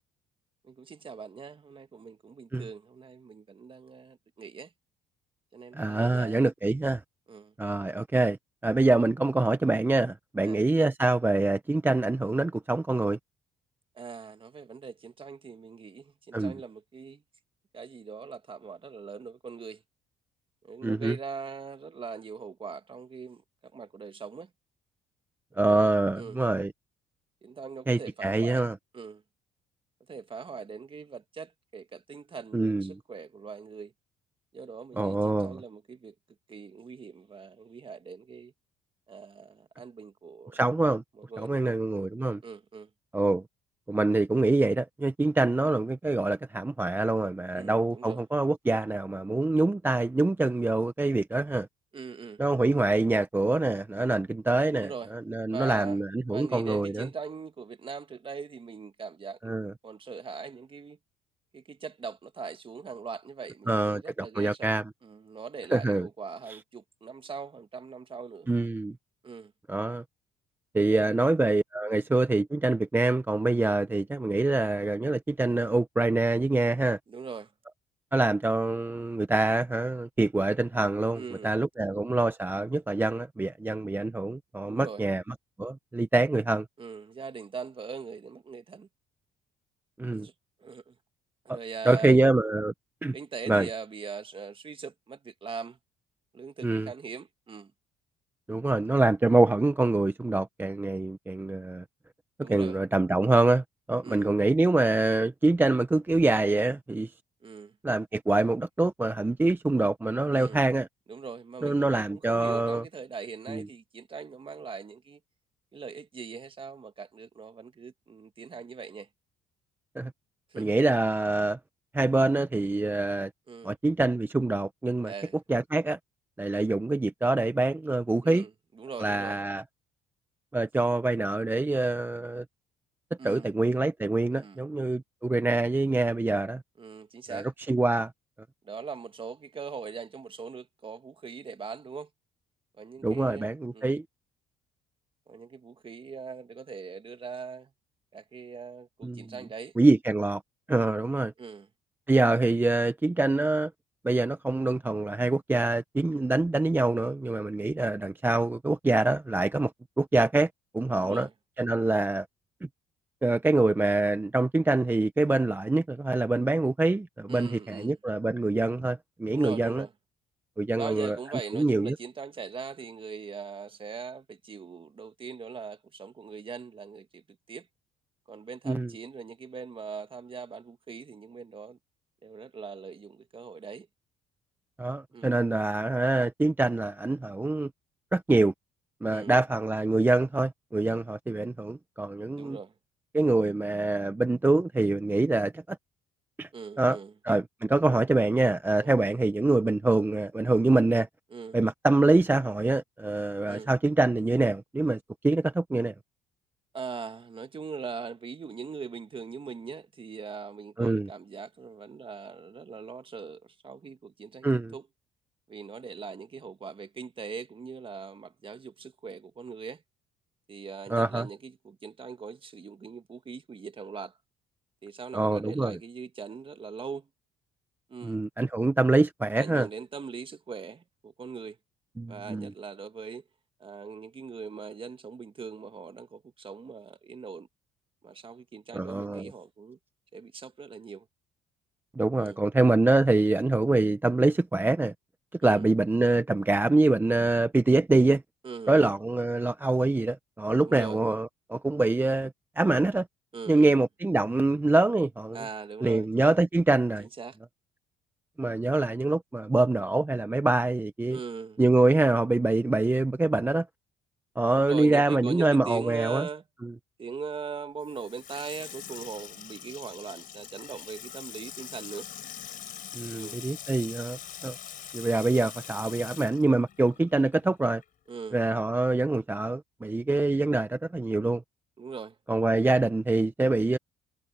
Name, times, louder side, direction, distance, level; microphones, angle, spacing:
voice 1, 0.6-4.7 5.5-6.4 7.3-7.5 10.4-10.6 13.9-17.2 17.7-19.8 20.6-23.4 23.7-24.5 25.5-26.4 27.4-28.6 28.9-29.2 30.1-33.9 34.5-36.1 36.5-38.5 39.1-40.6 41.1-41.8 42.4-42.9 47.5-48.2 51.9-52.4 54.7-55.1 55.4-56.0 56.3-61.0 61.5-64.7 65.0-68.5 69.2-69.5 70.8-71.2 77.1-77.5 81.1-81.5 84.6-85.0 86.8-88.9 90.1-90.3 90.6-91.0 91.4-92.2 93.1-95.8 96.3-97.7 102.4-102.8 104.0-104.3 107.4-107.8 110.3-110.6 111.1-115.2 115.7-119.1 120.5-120.7 123.5-123.7 125.0-125.4 128.2-129.4 133.2-133.5 134.4-134.6 136.8-137.5 138.6-142.1 142.8-144.0 145.3-147.7 148.1-149.7 151.4-151.7 160.9-161.3 167.3-168.0 169.3-169.9 170.7-177.7 178.3-181.8 182.2-183.9 185.1-185.4 189.1-189.4 192.3-192.7 196.5-197.1 198.8-198.9 201.3-201.6 203.5-203.7 206.7-214.9 215.5-219.8 220.5-224.2 224.8-227.1 227.9-228.2 229.4-231.6 232.1-233.2 233.6-237.5 238.0-239.8 240.1-241.1 242.2-242.4 245.4-245.7 248.4-249.0 250.6-251.0 253.3-253.8 255.3-256.1 257.0-257.4 261.1-261.6 264.5-266.4 267.0-272.1 273.1-273.4 278.1-278.4 281.8-282.2, right 5 dB, 30° right, 1.7 m, -41 dB
voice 2, 5.7-7.0 7.6-8.4 8.6-13.2 16.3-16.5 20.8-21.2 25.6-26.7 27.9-28.7 32.5-32.9 35.0-35.6 40.5-41.0 41.4-42.4 43.1-43.4 43.9-51.7 52.4-54.9 55.3-57.1 59.4-59.7 63.7-64.0 64.4-64.8 65.7-66.1 68.5-69.0 69.7-70.0 70.7-77.0 78.1-85.2 85.6-86.6 90.0-90.3 91.5-91.6 91.9-92.7 93.0-93.1 93.5-93.7 96.6-96.9 98.5-101.8 102.4-107.1 107.8-110.9 111.6-112.8 113.5-113.6 120.0-120.1 120.6-121.6 121.9-123.3 123.6-125.1 125.5-126.0 126.4-128.4 129.0-129.6 130.5-132.4 133.2-136.6 137.3-138.1 143.0-144.0 149.0-149.2 149.8-150.4 150.7-151.3 152.1-153.7 154.0-159.7 160.0-160.5 160.7-161.3 161.6-162.3 163.2-169.8 170.6-171.2 171.5-172.0 178.7-178.9 184.8-187.7 188.1-188.5 189.0-192.6 193.1-195.8 196.4-196.5 196.8-197.0 197.2-201.1 201.5-205.9 210.8-211.1 214.4-214.7 220.9-221.3 225.1-225.8 228.0-229.7 232.0-232.5 238.7-239.3 242.0-244.9 245.4-248.2 248.7-253.1 253.5-255.4 255.8-257.1 258.4-261.2 261.6-263.7 264.4-266.3 272.9-274.6 274.9-277.8 278.3-281.4 282.3-283.8, right 2 dB, 10° right, 0.7 m, -25 dB
Water tap faucet / Sink (filling or washing), 267.8-277.5 277.8-277.9, left 10 dB, 55° left, 4.1 m, -43 dB
cardioid pair, 110°, 17 cm